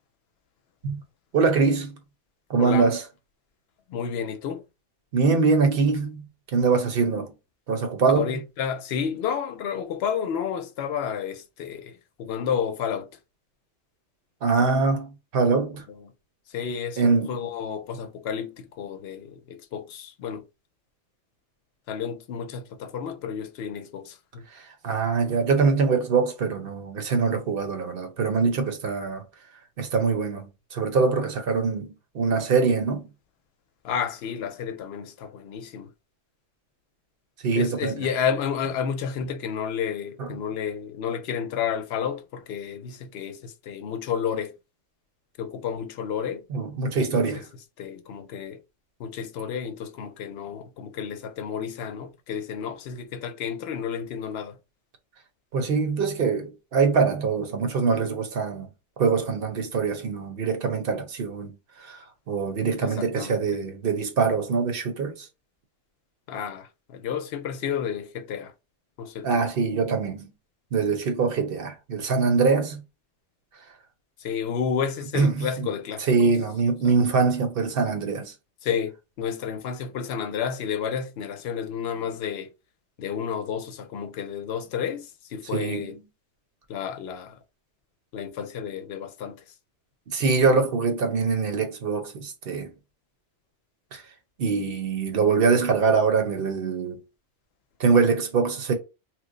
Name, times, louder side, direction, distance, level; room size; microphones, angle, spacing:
voice 1, 1.3-1.9 2.5-3.0 5.1-6.2 6.5-7.3 7.7-8.3 14.4-15.8 17.0-17.3 24.8-29.2 29.8-33.1 37.4-38.0 40.2-40.3 46.5-47.4 55.5-58.7 59.0-61.5 61.8-62.0 62.3-65.2 69.2-70.3 70.7-72.8 75.1-75.7 76.1-78.3 85.5-86.0 90.1-92.7 93.9-94.0 94.4-97.0 97.8-98.7, right 5 dB, 55° right, 0.9 m, -23 dB
voice 2, 2.6-2.9 3.9-4.6 8.2-13.1 15.9-16.1 16.5-20.4 21.9-24.4 33.8-35.9 37.6-44.5 45.4-46.4 46.9-47.4 47.8-48.6 49.0-54.6 62.8-63.6 66.3-68.5 69.0-69.3 74.2-76.1 76.8-76.9 78.6-82.5 83.0-86.0 86.7-87.4 88.1-89.4, left 7 dB, 65° left, 0.8 m, -31 dB
3.0 x 2.0 x 3.7 m
omnidirectional pair, 1.2 m